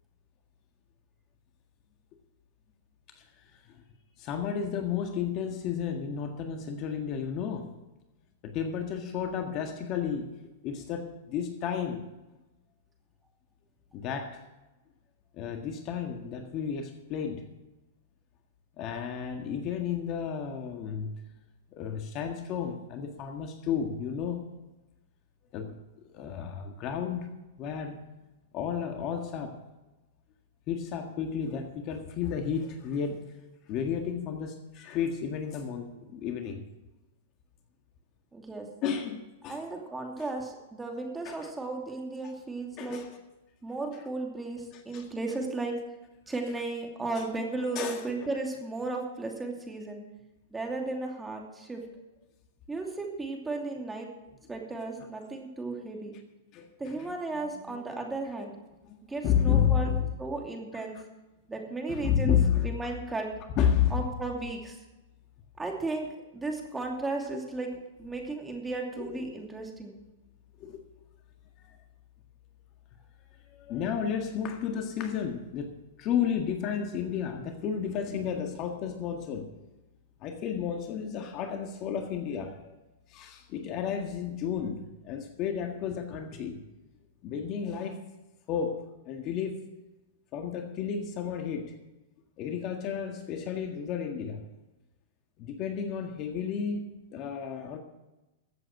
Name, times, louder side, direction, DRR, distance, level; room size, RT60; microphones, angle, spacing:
voice 1, 4.2-7.7 8.4-10.3 10.6-12.0 13.9-14.4 15.3-17.5 18.8-21.2 21.7-24.5 25.5-25.8 26.1-28.0 28.5-29.6 30.7-33.3 33.7-36.6 38.8-39.6 40.2-40.3 41.2-41.5 42.2-42.3 42.8-43.1 44.9-45.0 47.2-47.3 47.8-48.0 56.5-57.1 57.4-57.8 58.8-59.0 59.2-60.1 60.7-61.0 61.9-62.9 63.6-64.0 67.3-67.4 69.0-69.5 70.6-70.8 71.6-71.8 73.5-79.6 80.2-82.8 83.1-86.6 87.2-88.0 88.5-89.6 90.3-91.7 92.4-94.4 95.4-97.8, left 8 dB, 40° left, 4 dB, 1.7 m, -32 dB
voice 2, 38.3-38.7 39.5-43.1 43.6-45.8 46.3-50.0 50.5-51.8 52.7-54.1 54.5-56.2 56.8-58.5 59.0-59.9 60.2-61.0 61.5-63.3 63.9-64.8 65.6-70.0, right 3 dB, 10° right, 1 dB, 2.7 m, -35 dB
14.5 x 8.0 x 6.0 m, 1.0 s
hypercardioid pair, 115°, 0 cm